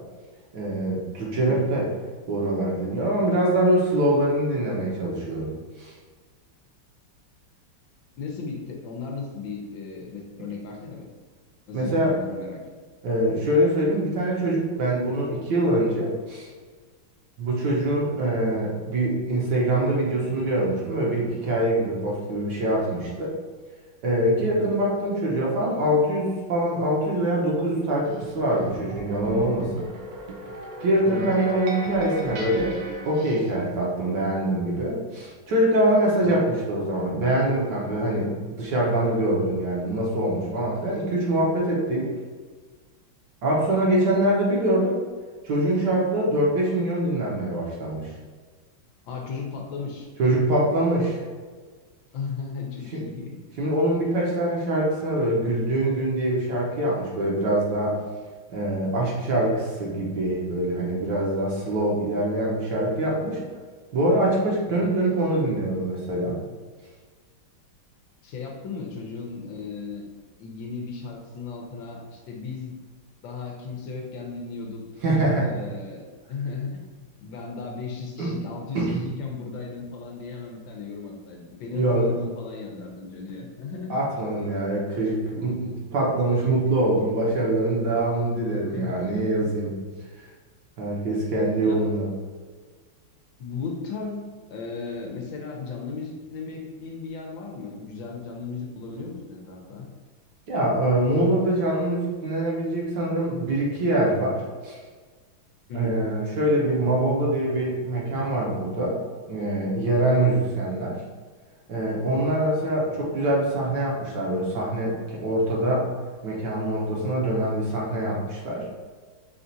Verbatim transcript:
Ee, Türkçe rap de bu aralar dinliyorum ama biraz daha böyle slowlarını dinlemeye çalışıyorum. Nasıl bir, onlar nasıl bir e, örnek versene mi? Nasıl mesela e, şöyle söyleyeyim, bir tane çocuk, ben bunun iki yıl önce bu çocuğun e, bir Instagram'da videosunu görmüştüm ve bir hikaye gibi, post gibi bir şey atmıştı. E, ki yakın baktım çocuğa falan, altı yüz falan, altı yüz veya dokuz yüz takipçisi vardı çocuğun, yalan olmasın. Ki yakın ben onun hikayesine böyle okey işaret attım, beğendim gibi. Çocuk da bana mesaj yapmıştı o zaman. Beğendim kanka, hani dışarıdan gördüm yani, nasıl olmuş falan filan. iki üç muhabbet ettik. Abi sonra geçenlerde bir gördüm. Çocuğun şarkıları dört beş milyon dinlenmeye başlamış. Aa, çocuk patlamış. Çocuk patlamış. şimdi, şimdi onun birkaç tane şarkısı var, böyle Güldüğün Gün diye bir şarkı yapmış, böyle biraz daha e, aşk şarkısı gibi, böyle hani biraz daha slow ilerleyen bir şarkı yapmış. Bu arada açık açık dönüp dönüp onu dinliyorum mesela. Şey yaptın mı çocuğun e, yeni bir şarkısının altına işte biz daha kimse yokken dinliyorduk. Ben daha beş yüz kişi, altı yüz kişiyken buradaydım falan diye hemen bir tane yorum atsaydın. Benim yorumu falan yazardın çocuğa. Atmadım ya, çocuk patlamış, mutlu oldum, başarıların devamını dilerim ya, niye yazayım? Herkes kendi yolunda. Bu tarz e, mesela canlı müzik dinlemeye gittiğin bir yer var mı? Güzel canlı müzik bulabiliyor musun etrafta? Ya e, Muğla'da canlı müzik dinlenebilecek sanırım bir iki yer var. Ee, şöyle bir Mavog'da diye bir mekan var burada. Ee, yerel müzisyenler. Ee, onlar mesela çok güzel bir sahne yapmışlar. Böyle sahne ortada, mekanın ortasına dönen bir sahne yapmışlar.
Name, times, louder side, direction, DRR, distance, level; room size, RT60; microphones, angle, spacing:
voice 1, 0.5-1.9 2.3-5.5 5.8-5.9 11.7-12.1 13.0-16.5 17.4-23.3 24.0-29.9 30.8-32.8 33.0-42.1 43.4-45.0 45.4-48.1 50.2-51.2 53.6-58.0 58.5-63.4 63.9-66.4 75.0-75.5 78.2-78.3 78.7-78.9 81.7-82.0 83.9-89.9 90.8-92.1 98.9-99.0 100.5-104.8 105.7-109.0 109.3-111.0 111.7-115.9 116.2-118.6, right 1 dB, 60° right, -4 dB, 1.4 m, -24 dB
voice 2, 8.2-11.1 11.7-12.6 24.4-24.7 31.0-31.3 36.2-36.4 49.0-50.1 52.1-53.4 64.7-64.9 68.2-70.0 70.4-72.8 73.2-74.8 75.4-76.9 77.2-84.0 88.5-89.2 91.6-91.9 93.4-94.2 94.5-99.9 105.7-106.0 110.1-110.4, left 4 dB, 75° left, 0 dB, 1.4 m, -36 dB
sound 1, 28.1-33.6, right 1 dB, 90° right, 0.8 m, -35 dB
4.3 x 2.4 x 3.9 m, 1.5 s
omnidirectional pair, 2.3 m